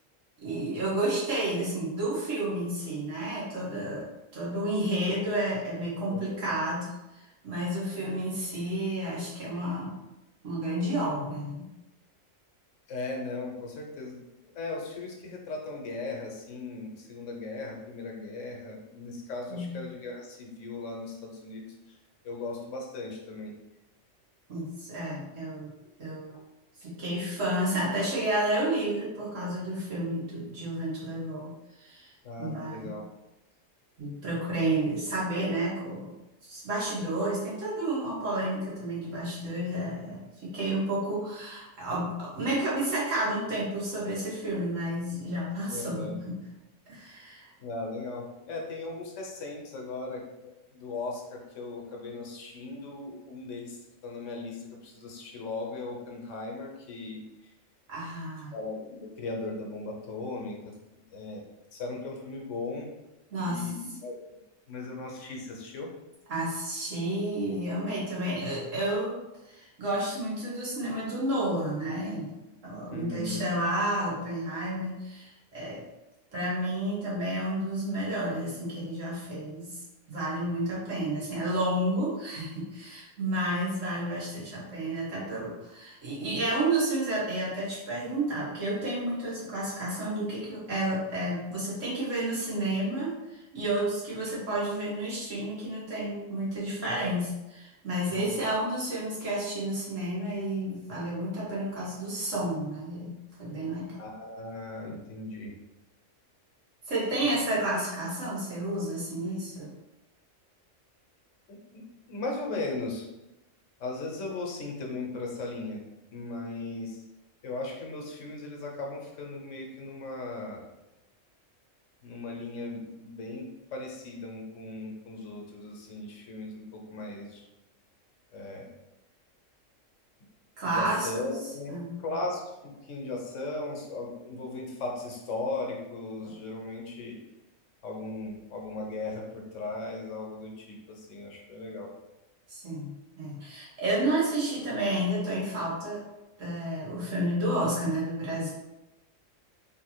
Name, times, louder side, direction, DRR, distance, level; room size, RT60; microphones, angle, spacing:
voice 1, 0.4-4.0 4.3-9.9 10.4-11.6 19.5-19.7 24.5-25.7 26.0-26.3 26.8-31.5 31.8-32.1 32.4-32.9 34.0-36.1 36.4-46.4 46.9-47.5 57.9-58.5 63.3-63.7 66.3-69.2 69.4-72.3 72.6-75.8 76.3-79.8 80.1-104.0 106.9-109.7 130.6-131.3 131.7-132.0 142.5-142.9 143.2-146.0 146.4-148.5, right 1 dB, 75° right, -7 dB, 1.9 m, -31 dB
voice 2, 6.1-6.5 12.9-14.2 14.4-22.0 22.2-23.5 26.3-26.4 32.2-33.0 45.7-46.2 47.6-53.8 54.0-57.5 58.5-60.7 61.1-61.4 61.7-62.9 63.4-64.2 64.7-65.9 72.9-73.4 98.1-98.4 104.0-105.5 107.2-107.4 111.5-113.1 113.8-115.8 116.1-117.0 117.4-120.7 122.0-123.4 123.7-127.5 128.3-128.7 130.7-137.2 137.8-141.9, left 2 dB, 70° left, 0 dB, 1.2 m, -37 dB
3.7 x 2.8 x 4.3 m, 0.96 s
omnidirectional pair, 1.3 m